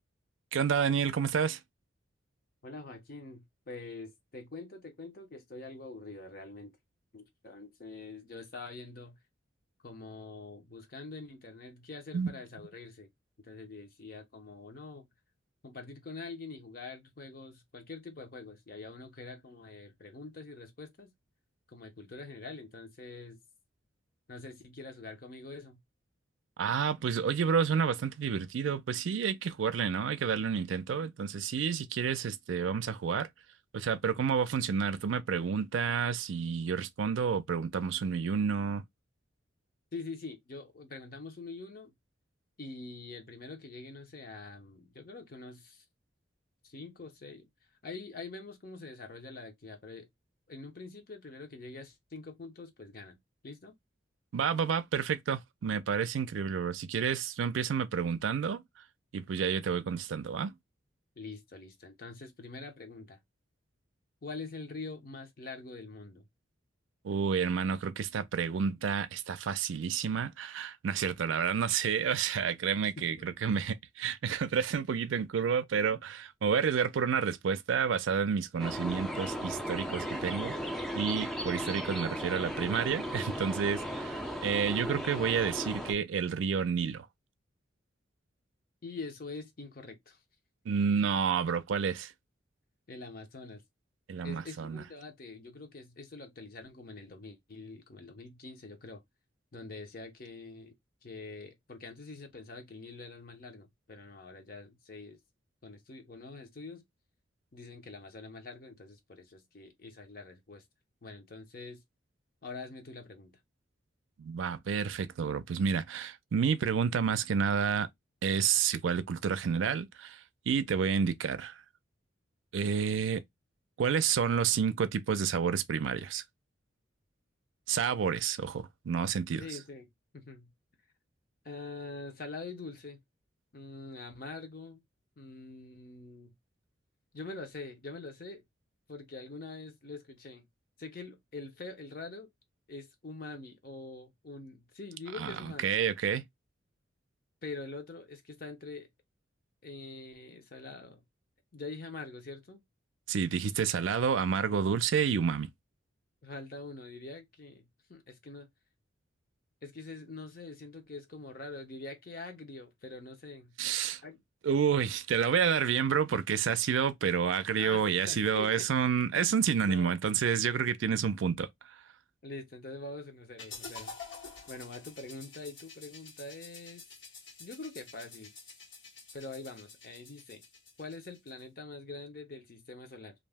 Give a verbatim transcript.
¿Qué onda, Daniel? ¿Cómo estás? Hola Joaquín, pues te cuento, te cuento que estoy algo aburrido realmente. Entonces yo estaba viendo como buscando en internet qué hacer para desaburrirse. Entonces decía como no, compartir con alguien y jugar juegos, cualquier tipo de juegos. Y había uno que era como de preguntas y respuestas, como de cultura general. Entonces no sé si quieras jugar conmigo eso. Ah, pues oye, bro, suena bastante divertido. Pues sí, hay que jugarle, ¿no? Hay que darle un intento. Entonces sí, si quieres, este, vamos a jugar. O sea, pero ¿cómo va a funcionar? ¿Tú me preguntas y yo respondo o preguntamos uno y uno? Sí, sí, sí. Yo preguntamos uno y uno y el primero que llegue, no sé, a, yo creo que unos cinco o seis. Ahí, ahí vemos cómo se desarrolla la actividad, pero en un principio el primero que llegue a cinco puntos, pues gana. ¿Listo? Va, va, va, perfecto. Me parece increíble, bro. Si quieres, tú empiézame preguntando y pues ya yo te voy contestando, ¿va? Listo, listo. Entonces, primera pregunta. ¿Cuál es el río más largo del mundo? Uy, hermano, creo que esta pregunta está facilísima. No es cierto, la verdad no sé. O sea, créeme que creo que me, me encontraste un poquito en curva, pero me voy a arriesgar por una respuesta basada en mis conocimientos históricos que tengo. Y por históricos me refiero a la primaria. Entonces, eh, yo creo que voy a decir que el río Nilo. Y eso es incorrecto. No, bro, ¿cuál es? El Amazonas. El Es, es como un Amazonas. debate. Yo creo que es- esto lo actualizaron como en el dos mil, como el dos mil quince, yo creo, donde decía que, que, porque antes sí se pensaba que el Nilo era el más largo, pero no, ahora ya se, con estudios, con nuevos estudios, dicen que el Amazonas es más largo, entonces por eso es que esa es la respuesta. Bueno, entonces, ahora hazme tú la pregunta. Va, perfecto, bro. Pues mira, mi pregunta más que nada es igual de cultura general y te voy a indicar, eh, ¿cuáles son los cinco tipos de sabores primarios? Sabores, ojo, no Sí, sentidos. sí. Ah, salado y dulce, mm, amargo, mm, yo me lo sé, yo me lo sé porque alguna vez lo escuché. Sé que el, el feo, el raro es umami o un... Sí, digo que es Ah, ok, umami, ok. pero el otro es que está entre eh, salado. Ya dije amargo, ¿cierto? Sí, dijiste salado, amargo, dulce y umami. Falta uno, diría que... Es que no, es que se- no sé, siento que es como raro. Diría que agrio, pero no sé. Ag- Uy, te la voy a dar bien, bro, porque es ácido, pero Ah, agrio y sí, ácido es sí. un, es un sinónimo, No. entonces yo creo que tienes un punto. Listo, entonces vamos uno cero, uno cero. Bueno, va tu pregunta y tu pregunta es... Yo creo que fácil, pero ahí vamos. Ahí dice, ¿cuál es el planeta más grande del sistema solar?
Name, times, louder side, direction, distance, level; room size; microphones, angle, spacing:
voice 1, 0.5-1.6 12.1-12.3 26.6-33.3 33.7-38.8 54.3-58.6 59.1-60.5 67.0-80.5 80.9-87.1 90.7-92.1 94.1-94.8 114.2-117.9 118.2-120.2 120.5-121.5 122.5-123.2 123.8-126.2 127.7-129.4 145.2-146.2 153.1-155.5 163.6-164.0 164.4-171.5, right 7 dB, 85° right, 0.4 m, -30 dB
voice 2, 2.6-6.8 7.1-9.2 9.8-13.1 13.4-15.1 15.6-21.1 21.7-23.4 24.3-25.8 39.9-41.9 42.6-45.8 46.6-47.5 47.8-50.1 50.5-53.2 53.4-53.7 61.2-63.2 64.2-66.2 73.0-73.3 88.8-90.2 92.9-93.6 94.2-99.0 99.5-105.2 105.6-106.8 107.5-110.6 111.0-111.8 112.4-113.4 129.4-130.5 131.4-133.0 133.5-134.8 135.2-136.3 137.1-138.4 138.9-140.5 140.8-142.3 142.7-145.7 147.4-148.9 149.6-151.0 151.5-152.6 156.2-158.5 159.6-163.5 164.0-164.2 167.6-168.7 169.6-169.9 172.2-173.9 174.5-176.8 177.4-178.3 179.1-180.4 180.8-183.1, left 3 dB, 50° left, 0.7 m, -45 dB
sound 1, 78.6-85.9, equal, ahead, 0.4 m, -36 dB
sound 2, 173.4-181.4, left 4 dB, 80° left, 1.3 m, -49 dB
2.5 x 2.0 x 3.3 m
head